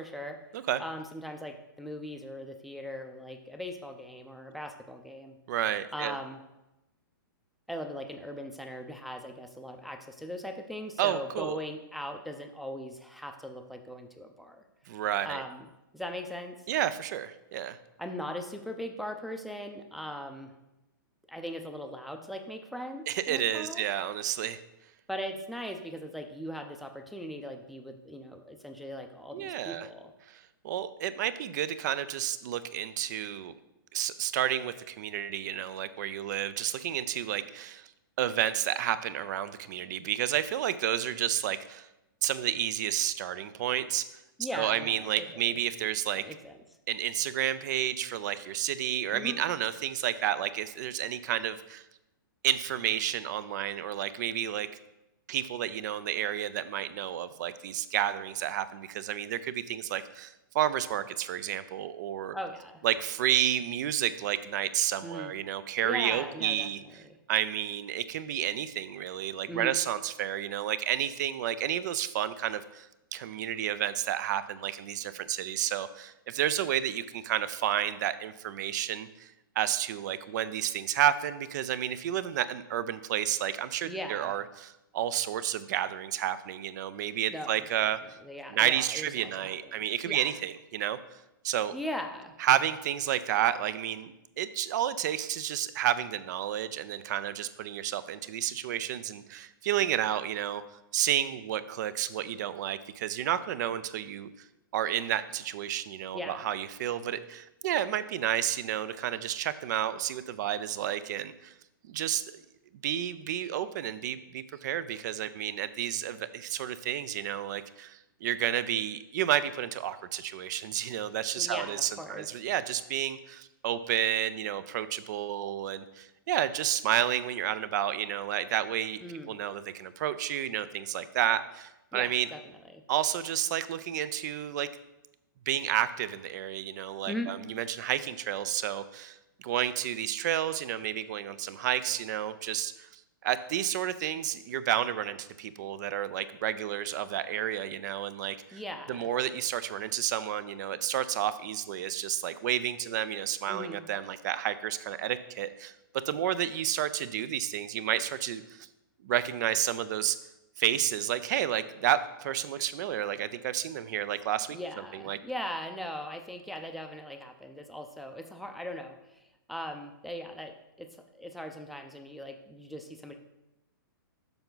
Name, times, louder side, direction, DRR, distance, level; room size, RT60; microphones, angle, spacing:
voice 1, 0.0-0.4 0.8-5.4 5.9-6.4 7.7-14.6 15.3-15.7 15.9-16.5 18.0-20.5 21.3-23.9 25.1-30.1 44.4-45.2 46.2-46.6 49.1-49.4 62.3-62.8 65.0-65.3 65.8-66.7 67.0-67.2 69.5-69.8 83.8-84.4 87.3-87.9 88.2-90.3 91.7-92.3 106.1-106.4 121.4-122.3 129.0-129.4 131.9-132.4 132.7-132.8 137.1-137.3 148.5-149.1 153.5-153.9 164.5-169.2 169.5-170.9 171.1-173.1, equal, ahead, 4 dB, 0.5 m, -39 dB
voice 2, 5.5-6.2 11.0-11.6 14.9-15.4 16.7-17.8 23.1-24.6 29.3-29.9 30.3-33.5 33.9-37.9 38.2-41.9 42.2-44.0 44.4-46.2 46.9-51.8 52.4-54.7 55.3-62.4 62.8-66.8 67.3-79.3 79.6-88.2 88.5-91.0 91.4-91.8 92.4-100.6 100.9-104.3 104.7-111.5 111.9-112.2 112.8-129.0 129.3-132.3 132.9-134.7 135.5-148.6 148.9-155.7 156.1-158.7 159.0-160.2 160.6-164.6 164.9-165.2, right 11 dB, 55° right, 15 dB, 0.5 m, -31 dB
6.9 x 5.5 x 3.9 m, 0.94 s
hypercardioid pair, 135°, 12 cm